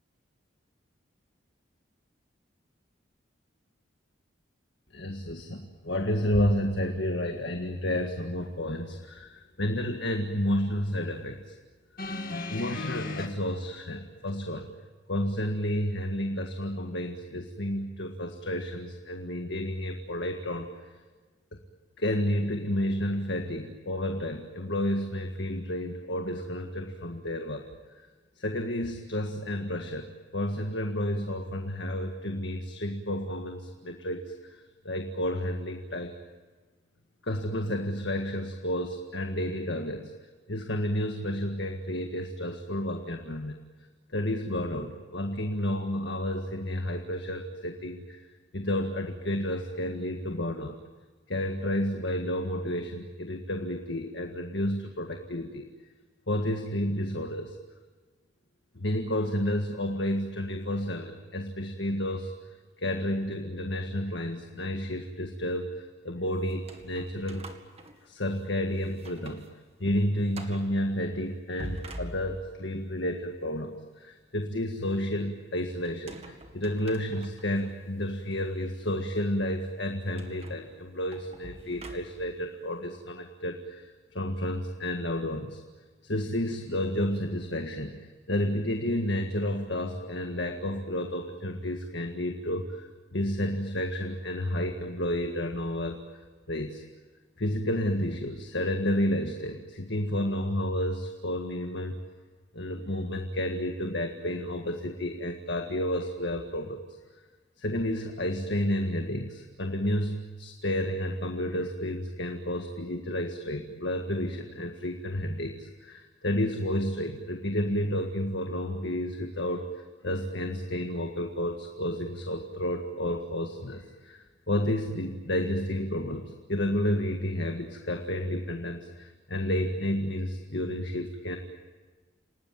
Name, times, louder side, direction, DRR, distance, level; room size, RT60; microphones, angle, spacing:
voice 1, 4.9-11.5 12.5-14.7 15.1-20.7 21.5-21.6 22.0-27.7 28.4-36.1 37.2-40.1 40.5-43.7 44.1-48.2 48.5-50.8 51.3-55.7 56.3-57.5 58.8-62.3 62.8-67.4 68.0-69.5 69.8-85.6 86.0-96.0 96.5-96.8 97.4-102.0 102.5-106.8 107.6-131.4, left 1 dB, 65° left, 4 dB, 1.8 m, -31 dB
sound 1, 12.0-13.3 14.3-14.4, left 2 dB, 45° left, 1.8 m, -35 dB
sound 2, 66.4-68.5 68.9-69.5 69.8-69.9 70.3-70.7 71.4-72.7 75.8-77.6 78.3-78.4 80.2-82.4, right 1 dB, 30° right, 2.0 m, -45 dB
29.5 x 19.0 x 9.2 m, 1.3 s
head